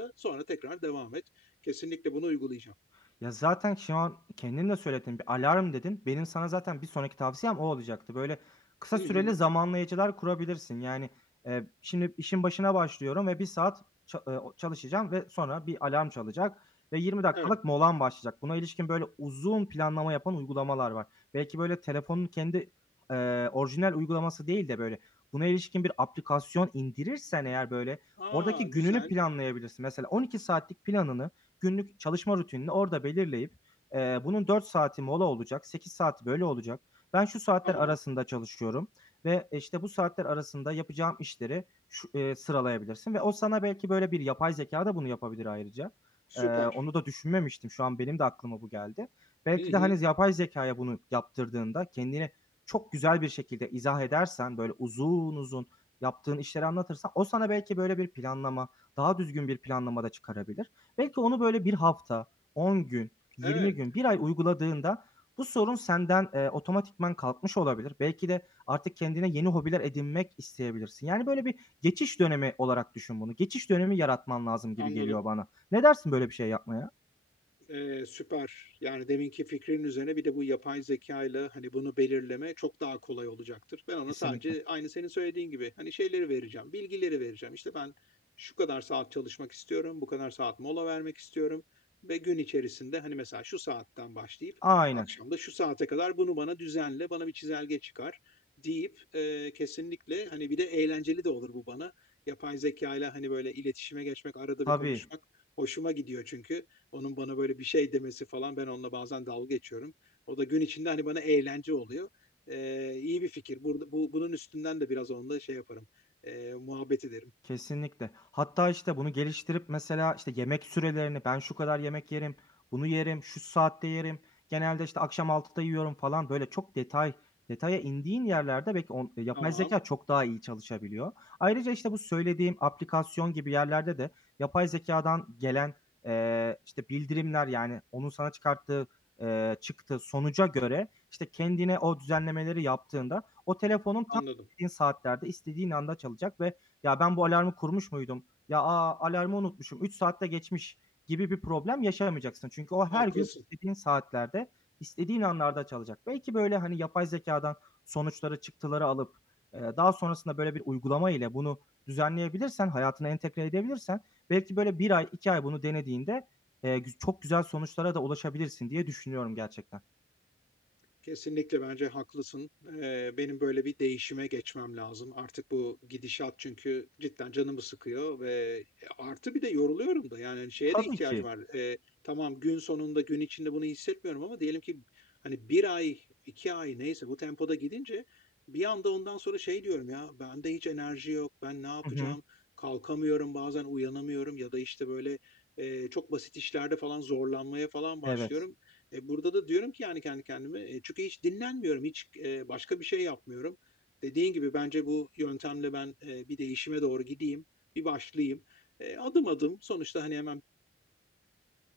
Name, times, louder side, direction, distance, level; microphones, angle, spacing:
voice 1, 0.0-2.7 8.9-9.3 17.3-17.5 28.2-29.1 37.6-37.9 46.3-46.9 49.5-50.0 63.4-63.7 74.8-75.2 77.7-87.9 88.4-91.6 92.0-94.5 94.9-105.0 105.6-109.9 110.3-112.1 112.5-115.8 116.2-117.3 129.3-129.7 144.1-144.4 152.9-153.4 171.0-181.8 182.0-186.0 186.4-203.6 204.0-207.4 207.8-210.4, left 1 dB, 55° left, 2.8 m, -34 dB
voice 2, 3.2-11.1 11.4-13.8 14.1-16.5 16.9-21.1 21.3-22.7 23.1-25.0 25.3-28.0 28.3-31.3 31.6-33.5 33.9-36.8 37.1-41.6 41.9-45.9 46.4-49.1 49.5-52.3 52.7-55.6 56.0-58.7 59.0-60.7 61.0-62.2 62.6-63.1 63.4-65.0 65.4-68.4 68.7-75.4 75.7-76.9 84.1-84.4 94.6-95.1 104.7-105.0 117.4-122.3 122.7-124.2 124.5-127.2 127.5-134.1 134.4-135.7 136.0-136.6 136.9-138.9 139.2-140.9 141.2-143.2 143.5-144.1 144.6-146.5 146.8-148.2 148.5-150.7 151.1-153.3 153.6-154.5 154.8-157.6 157.9-159.1 159.5-161.6 161.9-164.0 164.3-166.2 166.6-169.6 180.7-181.2 191.8-192.2 198.0-198.3, left 2 dB, 20° left, 0.9 m, -30 dB
head